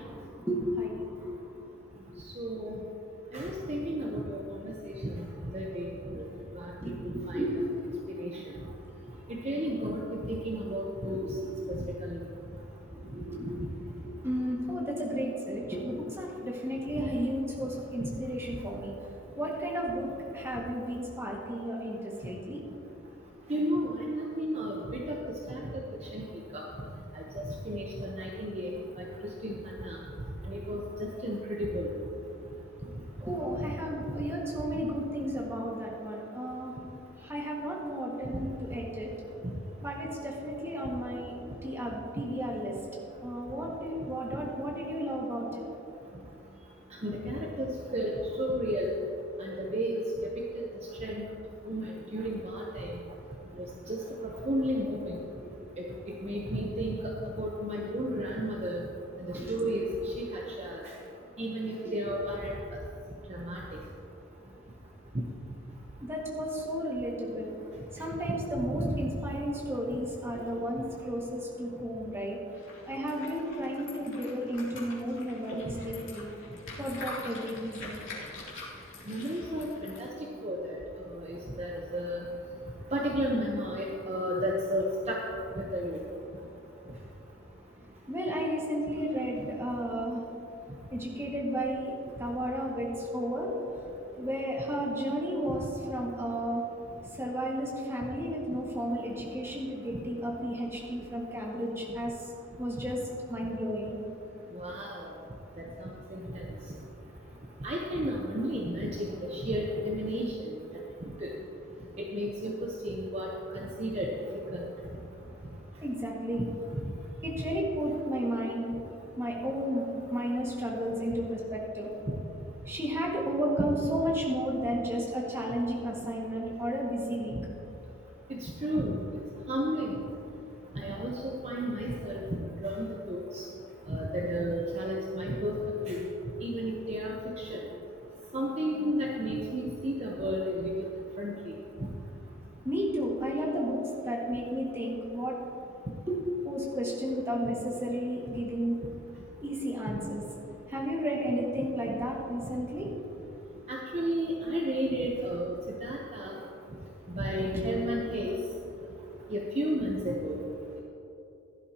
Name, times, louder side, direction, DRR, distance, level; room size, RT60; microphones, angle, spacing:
voice 1, 0.0-1.7 6.1-6.2 6.8-7.6 11.0-11.5 12.9-13.7 14.0-18.9 19.4-20.1 20.3-22.6 33.2-36.7 37.2-39.1 39.8-42.7 43.2-45.6 59.3-59.6 61.8-61.9 66.1-67.5 67.9-72.4 72.9-76.3 76.8-78.0 88.1-90.2 90.9-91.9 92.2-93.5 94.1-96.6 97.2-102.1 102.6-103.0 103.3-104.0 115.8-116.4 117.2-118.7 119.2-121.9 122.7-127.3 142.6-143.8 144.1-145.4 146.1-146.2 146.4-148.8 149.4-150.2 150.7-152.9 157.5-157.6, equal, 10° right, -3 dB, 1.9 m, -33 dB
voice 2, 2.4-2.8 3.3-5.3 5.5-6.2 6.5-6.7 7.3-7.4 8.2-8.3 9.3-11.2 11.7-12.2 23.5-25.6 26.1-26.2 26.5-26.6 27.1-29.0 29.4-29.5 29.8-30.0 30.5-30.8 31.2-31.9 47.0-48.1 48.4-49.0 49.4-50.0 50.5-50.6 51.0-51.2 51.6-53.0 53.6-54.0 54.4-55.2 55.8-55.9 56.2-57.0 57.4-58.8 59.3-60.8 61.4-62.6 63.3-63.6 68.7-68.9 79.1-80.1 80.4-80.8 81.1-82.2 82.9-85.2 85.5-86.0 104.5-105.1 105.8-106.5 107.6-110.3 111.2-111.3 112.0-114.1 114.5-114.6 128.4-129.0 129.5-129.9 130.8-132.2 132.6-133.4 133.9-135.6 135.9-136.0 136.4-137.6 138.3-140.8 141.2-141.5 153.7-155.5 155.8-156.4 157.1-158.4 159.3-160.4, equal, 30° right, -2 dB, 0.9 m, -33 dB
sound 1, 72.5-80.1, left 3 dB, 65° left, 2.8 m, -45 dB
16.0 x 11.5 x 2.9 m, 2.8 s
head